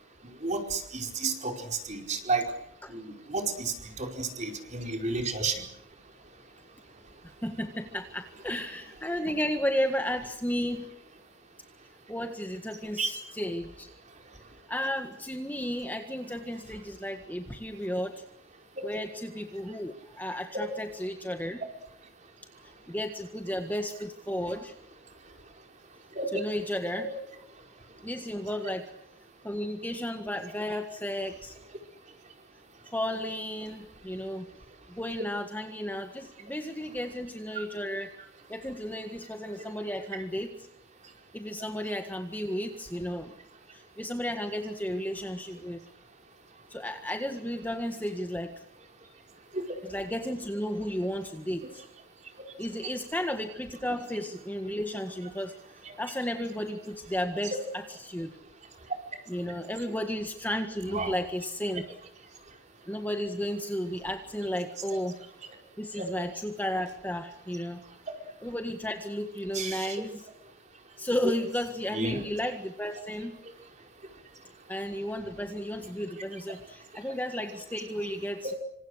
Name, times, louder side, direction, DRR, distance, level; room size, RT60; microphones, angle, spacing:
voice 1, 0.4-2.5 2.9-5.6 13.0-13.1 26.1-26.3 27.0-27.1 49.5-49.6 52.8-52.9 60.9-61.1 66.0-66.1 69.5-70.0 71.9-72.3, right 3 dB, 35° right, 3 dB, 4.9 m, -32 dB
voice 2, 7.4-10.9 12.1-13.9 14.7-18.2 18.8-21.6 22.9-24.7 26.3-27.1 28.0-28.9 29.4-31.5 32.8-34.5 34.9-38.2 38.5-40.7 41.3-43.3 43.7-45.8 46.7-48.6 49.8-51.8 52.6-55.5 56.0-58.3 59.3-61.9 62.9-65.2 65.8-67.8 68.4-70.3 71.0-73.4 74.7-78.5, equal, 10° left, 5 dB, 1.6 m, -33 dB
27.5 x 26.0 x 6.5 m, 0.73 s
head